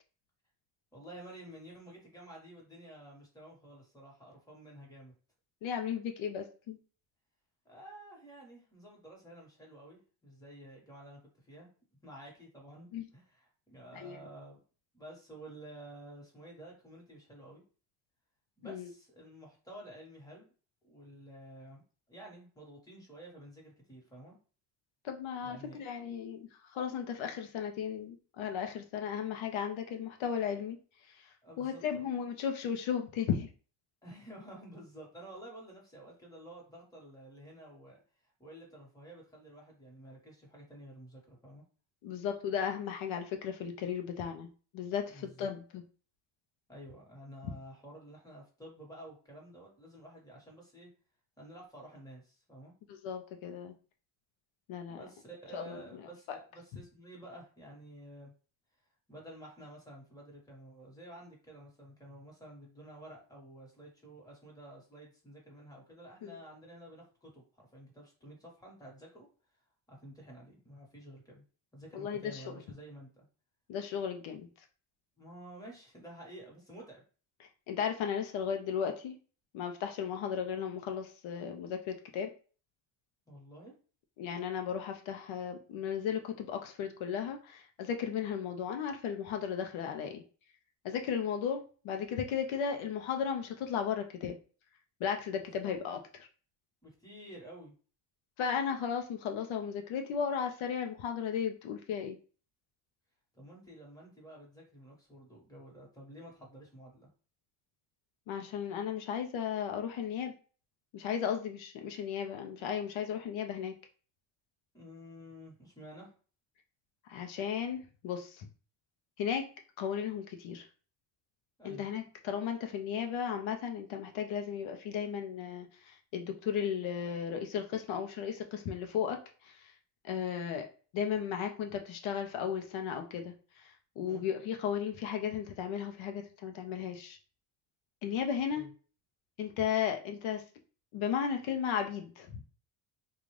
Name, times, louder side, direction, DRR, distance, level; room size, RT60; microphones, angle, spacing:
voice 1, 0.9-5.1 7.6-11.7 12.0-14.6 14.9-17.6 18.6-20.5 20.8-21.8 22.1-24.4 25.4-25.8 31.4-32.1 34.0-41.6 45.1-45.5 46.7-50.9 51.4-52.7 54.9-58.3 59.1-69.3 69.9-71.4 71.7-73.3 75.2-77.0 83.3-83.7 95.4-95.7 96.8-97.7 103.3-107.1 114.7-116.1 121.6-121.8 134.0-134.2 138.5-138.7, right 1 dB, 5° left, -2 dB, 1.2 m, -51 dB
voice 2, 5.6-6.8 12.9-13.1 13.9-14.2 18.6-18.9 25.0-30.8 31.2-31.3 31.6-33.5 42.0-44.5 44.7-45.8 52.9-53.7 54.7-55.0 55.5-55.8 66.2-66.4 71.9-72.4 73.7-74.5 77.7-79.2 79.5-82.3 84.2-90.2 90.8-94.4 95.0-96.3 98.4-102.2 108.3-110.3 110.9-113.7 117.1-118.5 119.2-119.4 119.8-120.7 121.6-129.2 129.4-129.7 130.0-130.7 130.9-133.7 134.0-137.2 138.0-138.7 139.4-140.4 140.9-142.3, left 8 dB, 70° left, 5 dB, 0.7 m, -35 dB
3.8 x 2.4 x 3.1 m, 0.38 s
cardioid pair, 130°, 50 cm